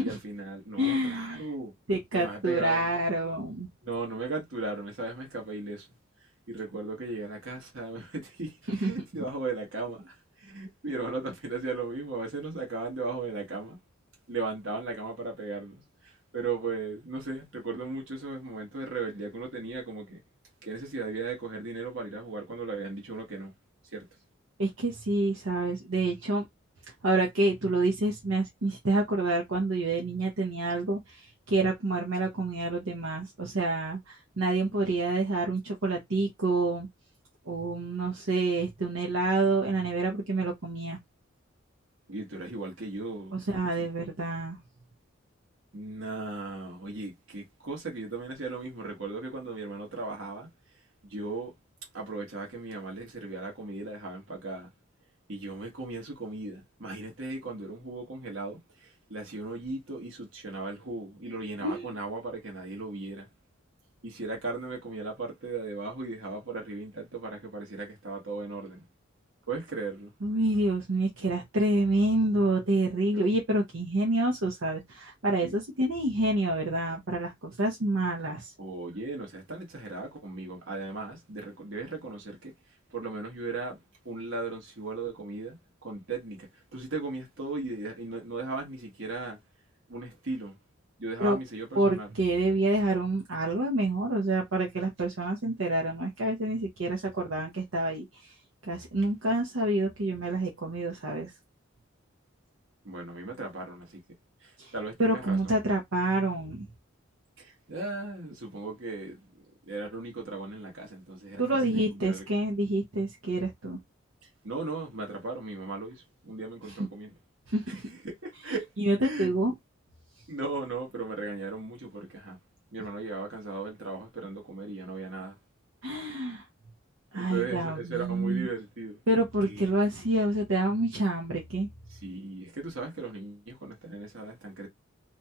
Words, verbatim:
Y al final, no, claro. Te capturaron. No, no me capturaron, esa vez me escapé ileso. Y recuerdo que llegué a la casa, me metí debajo de la cama. Mi hermano también hacía lo mismo, a veces nos sacaban debajo de la cama, levantaban la cama para pegarnos. Pero pues, no sé, recuerdo mucho esos momentos de rebeldía que uno tenía, como que qué necesidad había de coger dinero para ir a jugar cuando le habían dicho a uno que no, ¿cierto? Es que sí, ¿sabes? De hecho, ahora que tú lo dices, me hiciste acordar cuando yo de niña tenía algo que era comerme la comida de los demás. O sea, nadie podría dejar un chocolatico o no sé, este, un helado en la nevera porque me lo comía. Y tú eras igual que yo. O sea, de verdad. No, oye, qué cosa que yo también hacía lo mismo. Recuerdo que cuando mi hermano trabajaba, yo aprovechaba que mi mamá le servía la comida y la dejaba empacada. Y yo me comía su comida. Imagínate cuando era un jugo congelado, le hacía un hoyito y succionaba el jugo y lo llenaba con agua para que nadie lo viera. Y si era carne me comía la parte de debajo y dejaba por arriba intacto para que pareciera que estaba todo en orden. ¿Puedes creerlo? Uy, Dios mío, es que eras tremendo, terrible. Oye, pero qué ingenioso, ¿sabes? Para eso sí tienes ingenio, ¿verdad? Para las cosas malas. Oye, no seas tan exagerada conmigo. Además, de rec- debes reconocer que por lo menos yo era un ladronciuelo de comida con técnica. Tú sí te comías todo y, y no, no dejabas ni siquiera un estilo. Yo dejaba Pero, mi sello personal. ¿Por qué debía dejar un, algo mejor? O sea, para que las personas se enteraran. No es que a veces ni siquiera se acordaban que estaba ahí. Casi, nunca han sabido que yo me las he comido, ¿sabes? Bueno, a mí me atraparon, así que tal vez. Pero ¿cómo razón. Te atraparon? Ah, supongo que era el único dragón en la casa, entonces. Era Tú lo dijiste, es que dijiste que eras tú. No, no, me atraparon, mi mamá lo hizo. Un día me encontró comiendo. ¿Y no te pegó? No, no, pero me regañaron mucho porque, ajá, mi hermano llegaba cansado del trabajo esperando comer y ya no había nada. Entonces, Ay, eso, eso era muy divertido. ¿Pero por qué lo hacía? O sea, te daba mucha hambre, ¿qué? Sí, es que tú sabes que los niños cuando están en esa edad están creciendo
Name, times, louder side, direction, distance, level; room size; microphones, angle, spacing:
voice 1, 0.0-1.7 2.1-2.9 3.8-5.9 6.5-13.8 14.3-20.2 20.6-23.5 23.9-24.0 42.1-43.4 43.8-43.9 45.7-50.5 51.0-51.5 51.9-54.7 55.3-63.3 64.0-68.8 69.5-70.1 73.1-73.3 75.4-75.5 78.6-82.5 82.9-83.8 84.0-89.4 89.9-90.6 91.0-92.1 102.8-104.0 104.4-105.6 107.4-109.2 109.7-111.4 111.7-112.2 114.2-117.1 117.7-118.7 119.0-119.3 120.3-122.4 122.7-125.4 127.1-129.0 129.4-129.6 131.9-134.7, right 3 dB, 70° right, 1.3 m, -37 dB
voice 2, 0.8-1.5 1.9-3.7 8.7-8.9 24.6-26.4 27.0-36.9 37.5-41.0 43.3-44.6 61.6-62.0 70.2-78.5 91.2-91.4 91.8-98.3 98.6-101.3 104.6-104.7 105.0-106.7 111.4-113.8 117.5-117.9 118.8-119.5 125.8-126.4 127.1-128.5 129.1-131.7, right 2 dB, 85° right, 0.8 m, -28 dB
2.8 x 2.4 x 2.8 m
head